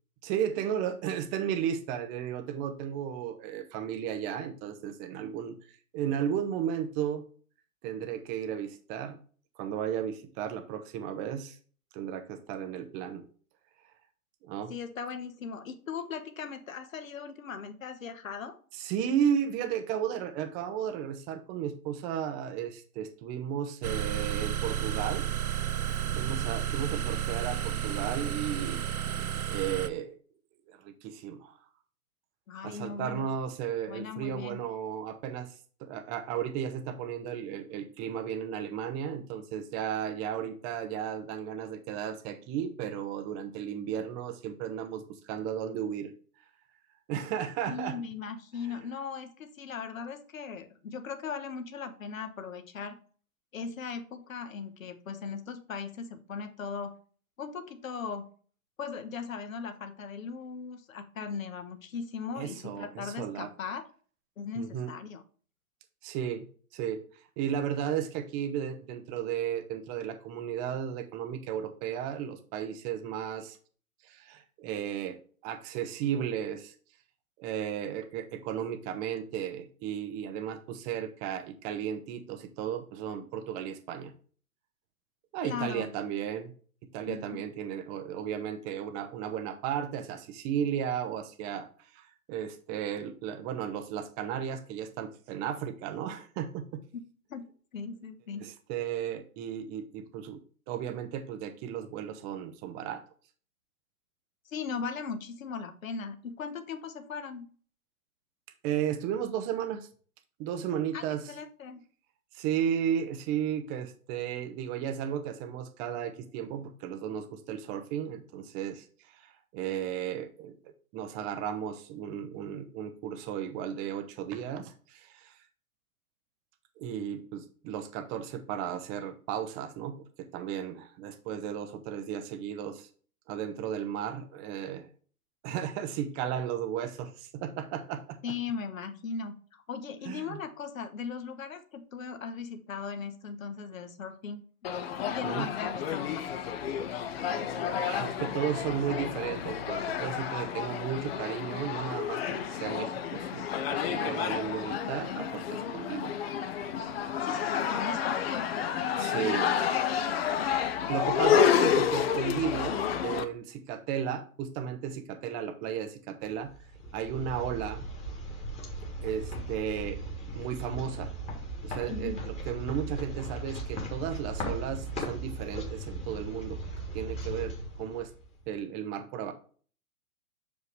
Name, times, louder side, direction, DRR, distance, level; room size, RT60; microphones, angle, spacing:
voice 1, 0.2-5.6 5.9-7.2 7.8-9.2 9.6-11.6 11.9-13.2 14.4-14.7 18.7-25.3 26.2-28.8 29.2-30.2 30.7-31.6 32.6-35.5 35.8-46.1 47.1-48.0 62.4-63.5 64.5-64.9 66.0-66.5 66.7-67.1 67.4-73.6 74.1-75.2 75.4-76.7 77.4-84.1 85.3-86.5 86.9-91.7 91.9-96.8 98.4-100.4 100.7-103.0 108.6-109.9 110.4-111.3 112.3-118.9 119.1-125.3 126.8-132.9 133.3-134.9 135.4-138.2 140.1-140.4 145.2-145.5 147.8-156.1 159.0-159.6 160.9-166.5 166.9-167.9 169.0-170.0 170.3-171.1 171.6-176.6 176.9-178.1 178.5-179.3, right 9 dB, 20° right, 9 dB, 0.6 m, -34 dB
voice 2, 14.7-18.6 32.5-33.3 33.9-34.6 47.7-53.0 53.5-57.0 57.4-58.3 58.8-63.8 64.4-65.2 85.4-85.9 87.1-87.5 97.3-97.5 97.7-98.4 104.5-107.5 110.9-111.8 138.2-144.4 145.1-146.3 157.2-160.3 171.9-172.2, left 5 dB, 65° left, 9 dB, 1.2 m, -38 dB
sound 1, 23.8-29.9, right 10 dB, 90° right, 0.6 m, -31 dB
sound 2, 144.6-163.2, left 8 dB, 45° left, 0.8 m, -30 dB
sound 3, 166.4-178.5, right 1 dB, 15° left, 1.6 m, -37 dB
6.5 x 5.0 x 3.2 m, 0.42 s
figure-of-eight pair, 120°, 43 cm